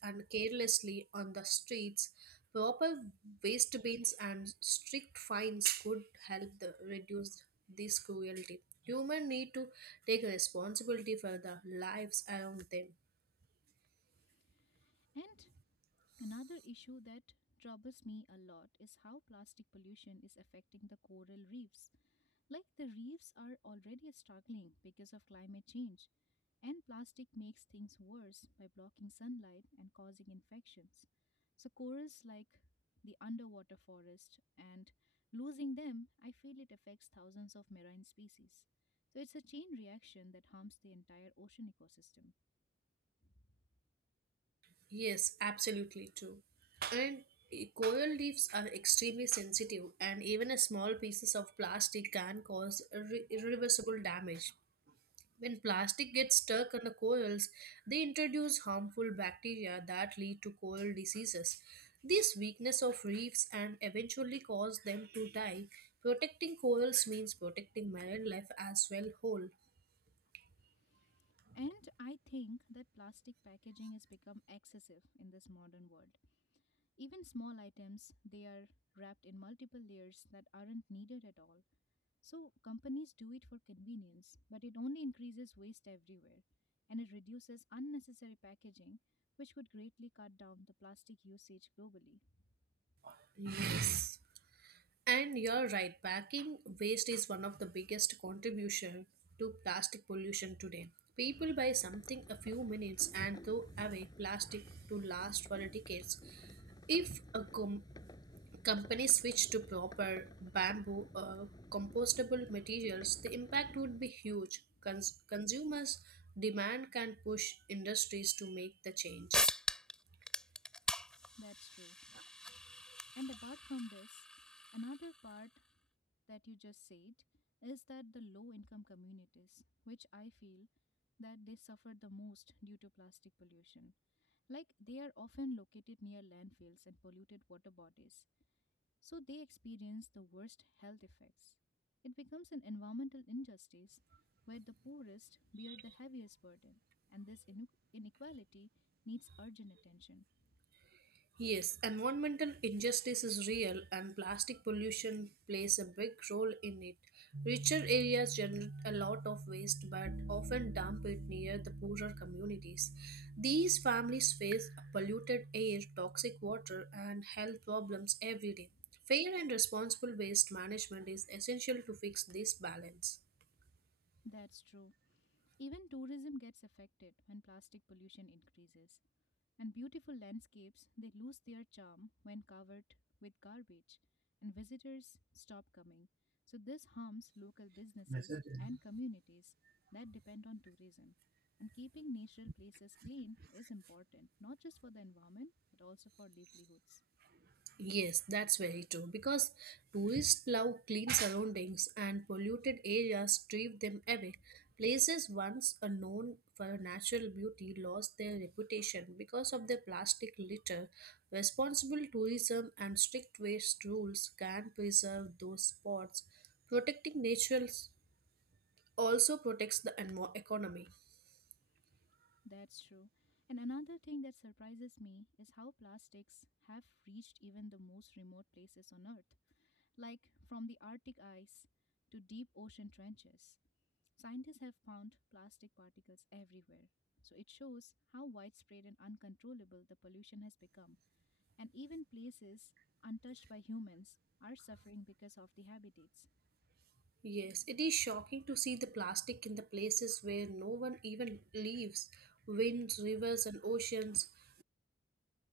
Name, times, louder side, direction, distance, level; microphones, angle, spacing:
voice 1, 0.0-7.4 7.7-8.6 8.9-12.9 44.9-46.4 46.8-47.2 47.5-54.5 55.4-69.5 93.0-94.2 94.6-94.7 95.1-99.1 99.4-100.9 101.2-106.5 106.9-107.8 108.6-119.5 122.1-122.2 151.4-168.7 169.1-173.2 188.1-188.7 197.8-216.2 216.7-217.9 219.0-220.9 247.2-254.3, right 6 dB, 55° right, 0.8 m, -37 dB
voice 2, 15.1-15.5 16.2-17.2 17.6-21.8 22.5-26.1 26.6-31.1 31.6-32.6 33.0-34.9 35.3-38.6 39.1-42.3 43.3-43.4 71.5-76.1 77.0-81.6 82.2-86.4 86.9-89.0 89.4-92.2 121.4-122.0 123.2-124.2 124.7-125.5 126.3-127.1 127.6-130.7 131.2-133.9 134.5-138.2 139.0-141.5 142.0-144.0 144.5-146.8 147.1-147.7 147.9-148.7 149.0-150.2 174.2-174.9 175.6-178.9 179.6-182.8 183.2-184.0 184.4-186.1 186.5-188.3 188.6-189.5 189.9-191.1 191.6-197.0 222.4-223.1 223.5-229.2 230.0-230.2 230.5-231.6 232.1-233.5 234.2-236.9 237.2-241.0 241.6-242.7 243.0-244.1 244.4-246.3, left 2 dB, 65° left, 3.0 m, -51 dB
sound 1, 101.3-114.1, equal, 25° left, 7.1 m, -55 dB
sound 2, 119.0-119.1 119.3-120.0 120.2-125.4, left 1 dB, 5° left, 4.5 m, -40 dB
sound 3, 157.3-167.0, right 2 dB, 80° right, 1.4 m, -47 dB
head